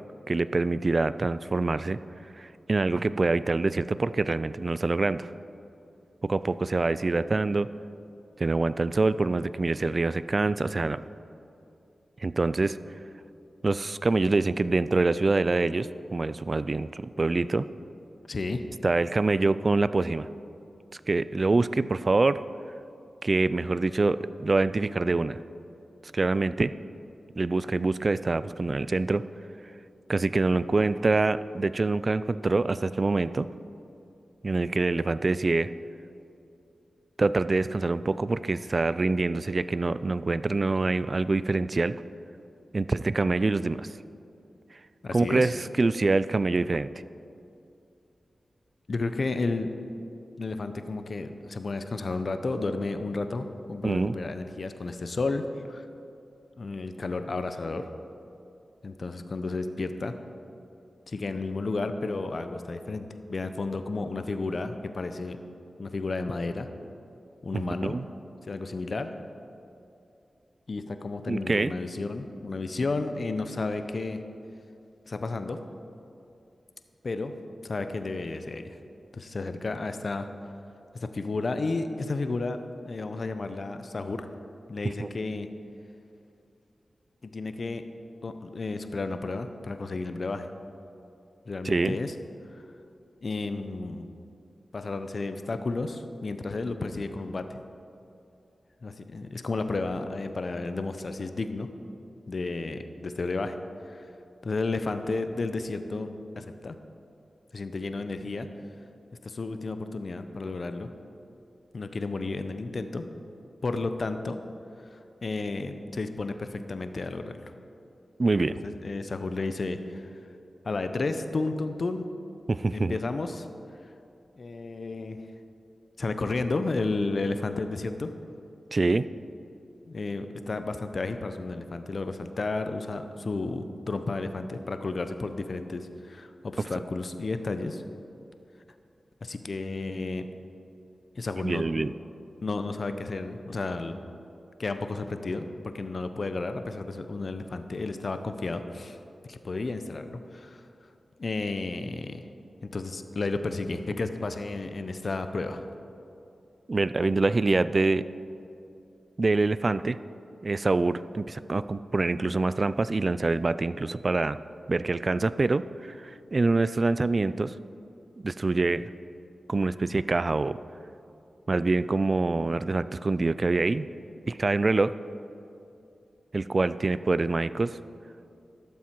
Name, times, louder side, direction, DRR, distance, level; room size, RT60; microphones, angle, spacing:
voice 1, 0.3-2.0 2.4-5.3 6.2-7.7 8.4-11.0 12.2-12.8 13.6-17.7 18.8-20.3 21.1-22.4 23.2-25.4 26.1-26.7 27.4-29.2 30.1-33.5 34.4-35.7 37.2-41.9 42.7-43.9 45.1-46.9 53.8-54.1 67.5-68.0 71.3-71.7 84.8-85.1 91.6-92.0 118.2-118.5 122.5-123.0 128.7-129.1 141.4-141.9 156.7-158.0 159.2-160.0 160.4-164.4 164.7-167.5 168.2-168.8 169.5-170.6 171.5-173.9 174.3-174.9 176.3-177.8, right 3 dB, 50° right, 15 dB, 0.3 m, -25 dB
voice 2, 18.3-18.6 45.0-45.5 48.9-49.7 50.4-55.8 56.6-57.9 58.8-60.1 61.1-65.4 65.8-66.7 67.4-67.9 68.5-69.1 70.7-74.2 75.1-75.6 77.0-77.3 77.6-78.7 79.1-80.3 80.9-84.3 84.7-85.5 87.2-87.8 88.2-90.5 91.5-92.1 93.2-94.1 94.7-97.6 98.8-101.7 102.3-103.6 103.9-104.1 104.4-106.1 106.4-106.8 107.5-108.5 109.2-110.9 111.7-113.1 113.6-114.4 114.9-117.4 118.5-120.1 120.6-122.1 122.7-123.5 124.4-125.2 126.0-128.1 129.9-137.8 139.2-140.3 141.2-141.6 142.4-143.9 144.6-145.5 145.7-149.0 149.2-150.6 151.2-152.2 152.7-155.7, left 3 dB, 60° left, 9 dB, 0.6 m, -32 dB
12.5 x 7.3 x 4.5 m, 2.6 s
cardioid pair, 45°, 0 cm